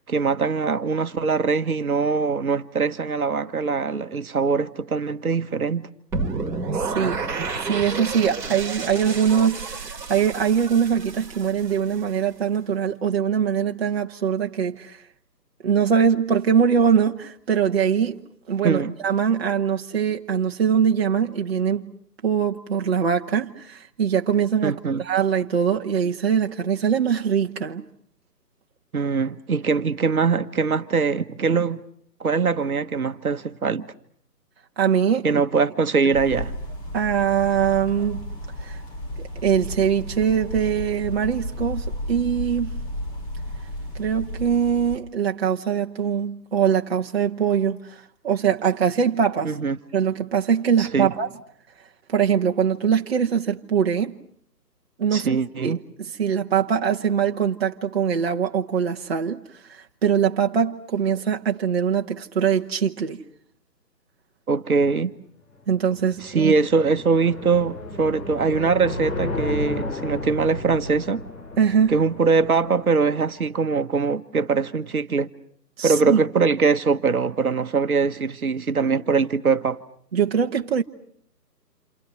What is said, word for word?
que matan a una sola res y no, no estresan a la vaca, la- la- el sabor es totalmente diferente. Sí, sí, eso sí, hay, hay algunos, hay, hay algunas vaquitas que mueren de una manera tan natural o de una manera tan absurda que no sabes por qué murió o no, pero de ahí, bueno, Mm, llaman a no sé, a no sé dónde llaman y vienen por, por la vaca y ya comienzan a ujú, cortarla y todo, y ahí sale la carne y sale más rica. mm. ¿Y qué, y qué más, qué más te, qué lo, cuál es la comida que más te hace falta, A mí, que no puedas conseguir allá? am, el ceviche de mariscos y creo que la causa de atún o la causa de pollo. O sea, acá sí hay papas, Ujú, pero lo que pasa es que las sí, papas, por ejemplo, cuando tú las quieres hacer puré, no sé si, sí, si la papa hace mal contacto con el agua o con la sal, pero la papa comienza a tener una textura de chicle. ok. Entonces, mm, Sí, eso, eso he visto, sobre todo, hay una receta que, si no estoy mal, es francesa, que es ajá, un puré de papa, pero es así como, como que parece un chicle. Pero creo que es sí, por el queso, pero, pero no sabría decir si, si también es por el tipo de papa. yo creo que es por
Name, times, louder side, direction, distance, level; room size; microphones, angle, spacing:
voice 1, 0.1-5.9 18.6-19.0 24.6-25.0 28.9-31.8 32.2-33.9 35.2-36.5 49.4-49.8 50.8-51.1 55.1-55.8 64.5-65.1 66.2-71.2 71.9-75.3 75.8-79.8, right 4 dB, 60° right, 1.2 m, -22 dB
sound 1, 6.1-12.2, right 4 dB, 5° right, 2.0 m, -30 dB
voice 2, 6.9-7.4 7.7-15.0 15.6-18.2 18.5-21.9 22.2-24.7 25.0-27.8 34.8-35.4 36.9-38.3 38.6-38.8 39.4-42.8 43.9-48.0 48.2-49.5 49.9-51.3 52.1-54.2 55.0-55.4 55.6-55.8 56.2-59.4 59.7-63.2 65.7-66.5 71.6-72.0 75.8-76.2 80.1-80.8, right 7 dB, 40° right, 1.1 m, -22 dB
sound 2, 36.1-45.0, left 1 dB, 20° left, 3.1 m, -33 dB
sound 3, 65.6-72.9, left 2 dB, 55° left, 3.7 m, -33 dB
28.5 x 28.5 x 6.3 m
figure-of-eight pair, 150°, 49 cm